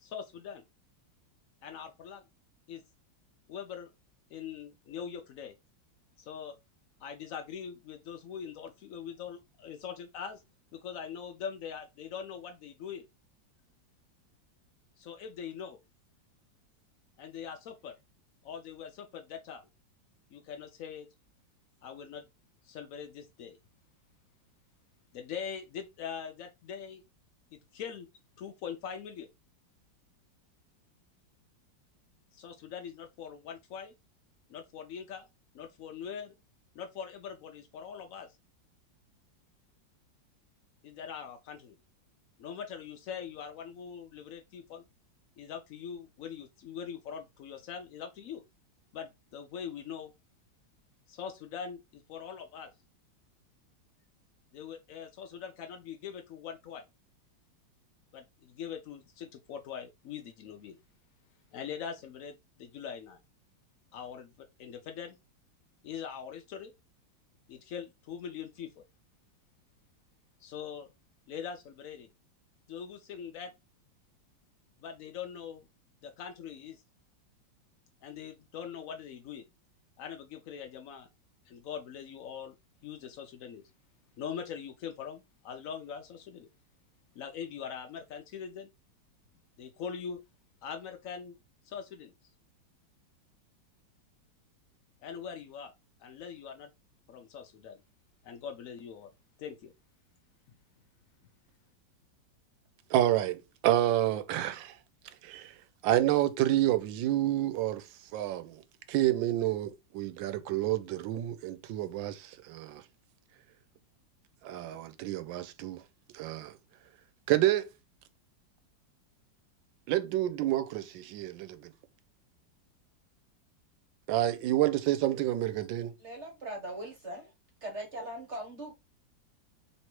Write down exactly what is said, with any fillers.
South Sudan. And our plug is Weber in New York today. So I disagree with those who insult, with all insulted us, because I know them, they, are, they don't know what they're doing. So if they know, and they are suffered, or they were suffered that time, you cannot say, I will not celebrate this day. The day, that, uh, that day, it killed two point five million. South Sudan is not for one tribe, not for Dinka, not for Nuer, not for everybody, it's for all of us. Is that our country? No matter you say you are one who liberate people, it's up to you. When you when you forward to yourself, it's up to you. But the way we know, South Sudan is for all of us. They will, uh, South Sudan cannot be given to one tribe, but it given to sixty-four tribes with the Genovese. And let us celebrate the July ninth. Our independence is our history. It killed two million people. So let us celebrate it. Those who sing that, but they don't know the country is, and they don't know what they do. I never give credit to Jama, and God bless you all. Use the South Sudanese. No matter you came from, as long as you are South Sudanese. Like if you are an American citizen, they call you American South Sudanese. And where you are, unless you are not from South Sudan. And God bless you all. Thank you. All right. Uh, I know three of you or um, came in. You know, we gotta close the room, and two of us, uh, uh, or three of us too. Uh, Kade, let's do democracy here a little bit. Uh, you want to say something, American? Lela, brother Wilson, kada chalan kong du.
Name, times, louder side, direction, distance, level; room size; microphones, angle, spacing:
voice 1, 0.0-0.6 1.6-2.2 2.7-2.8 3.5-3.9 4.3-5.6 6.2-6.6 7.0-10.4 10.7-13.1 15.0-15.8 17.2-17.9 18.4-19.7 20.3-21.1 21.8-22.3 22.6-23.6 25.1-27.0 27.5-28.1 28.4-29.3 32.3-33.9 34.5-35.3 35.5-36.4 36.7-38.4 40.8-41.8 42.4-44.9 45.4-48.4 48.9-50.1 51.1-52.7 54.5-56.8 58.1-60.8 61.5-63.2 63.9-65.2 65.8-66.7 67.5-68.8 70.4-70.9 71.3-72.1 72.7-73.5 74.8-75.6 76.0-76.8 78.0-79.4 80.0-81.1 81.5-82.5 82.8-83.6 84.2-86.5 87.1-88.7 89.6-90.2 90.6-91.4 91.6-92.1 95.0-95.7 96.0-96.7 97.1-97.8 98.2-99.1 99.4-99.7, left 7 dB, 75° left, 0.7 m, -42 dB
voice 2, 102.9-104.8 105.2-105.5 105.8-107.9 108.1-108.6 108.9-112.8 114.4-115.8 116.1-116.6 117.3-117.7 119.9-121.7 124.1-125.9, right 14 dB, 80° right, 1.3 m, -29 dB
voice 3, 126.0-127.3 127.6-128.7, right 1 dB, 45° right, 1.1 m, -40 dB
3.3 x 3.0 x 4.4 m
omnidirectional pair, 2.0 m